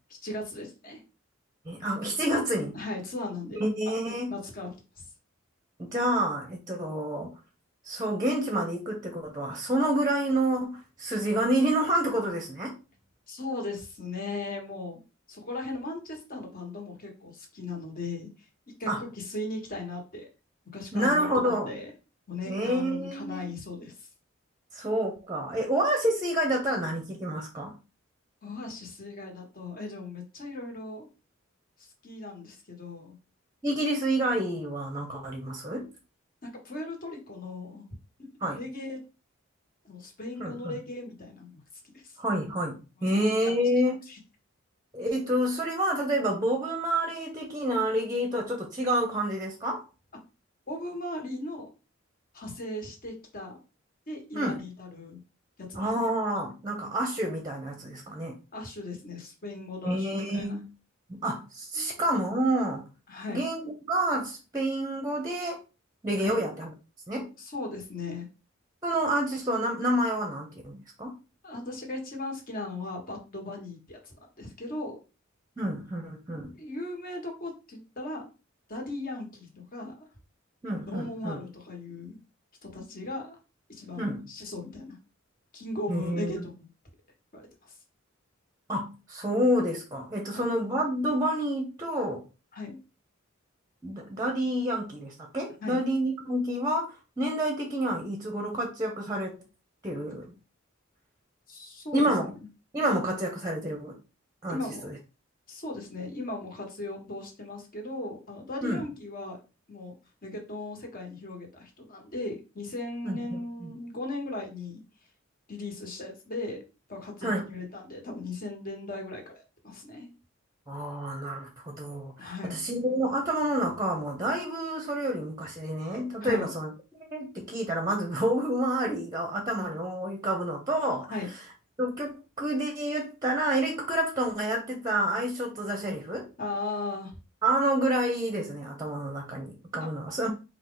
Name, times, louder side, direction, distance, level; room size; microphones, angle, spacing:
voice 1, 0.2-1.0 2.7-3.6 4.3-4.7 13.3-15.0 15.3-18.3 18.8-20.3 20.7-21.9 22.3-24.1 28.4-31.1 31.8-33.1 36.4-37.9 38.5-39.0 39.8-41.6 41.9-42.2 43.0-43.5 44.1-44.2 50.7-51.7 52.3-53.6 54.1-55.2 55.7-55.9 58.5-60.6 61.8-62.0 63.1-63.5 66.2-66.4 67.4-68.3 71.4-75.0 76.5-78.2 78.7-80.0 80.9-82.2 82.6-83.4 83.7-85.0 85.5-86.7 87.3-87.8 90.3-90.5 92.5-92.8 95.6-95.8 101.5-102.3 104.5-104.9 105.5-109.4 109.7-109.9 110.2-114.8 115.5-116.6 116.9-120.1 122.2-122.6 126.2-126.5 131.1-131.3 136.4-137.1 139.8-139.9, left 2 dB, 45° left, 1.3 m, -37 dB
voice 2, 1.7-2.8 3.6-4.3 5.8-7.3 7.8-12.8 18.9-19.0 20.9-21.7 22.5-23.5 24.7-27.7 33.6-35.9 38.4-38.6 40.4-40.7 42.2-44.0 44.9-49.8 54.3-54.6 55.7-58.3 59.8-60.7 61.1-62.9 63.3-65.6 66.0-66.7 67.1-67.3 68.8-71.2 75.6-76.5 80.6-81.4 84.0-84.2 85.9-86.3 88.7-92.2 93.8-99.3 99.8-100.3 101.9-102.3 102.7-104.0 104.4-104.6 104.8-105.0 108.6-108.8 113.0-113.7 117.2-117.5 120.7-126.7 127.1-131.1 131.8-136.3 137.4-140.3, right 1 dB, 15° right, 0.7 m, -29 dB
4.5 x 2.4 x 3.8 m
head